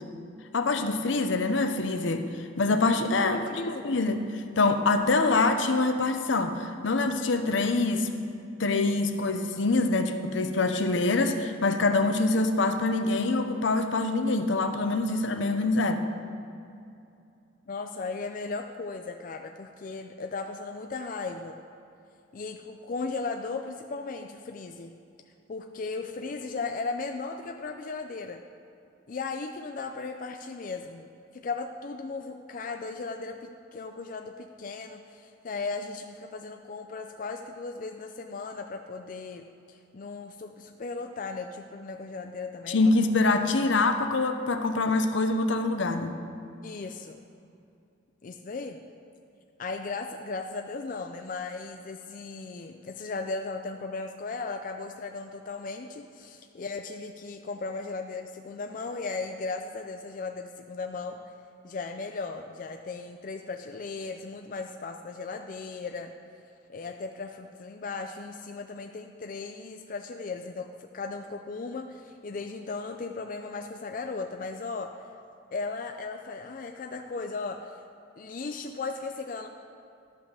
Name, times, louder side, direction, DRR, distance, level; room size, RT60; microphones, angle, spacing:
voice 1, 0.5-2.3 2.6-3.5 3.8-4.2 4.6-8.1 8.6-16.0 42.7-46.1, left 3 dB, 75° left, 7 dB, 0.7 m, -25 dB
voice 2, 3.3-3.9 17.7-21.6 22.3-25.0 25.5-28.4 29.1-42.8 46.6-47.2 48.2-48.8 49.6-61.2 61.6-66.1 66.7-74.9 75.5-77.7 78.2-79.5, left 4 dB, 45° left, 5 dB, 0.4 m, -36 dB
11.5 x 5.6 x 6.6 m, 2.6 s
head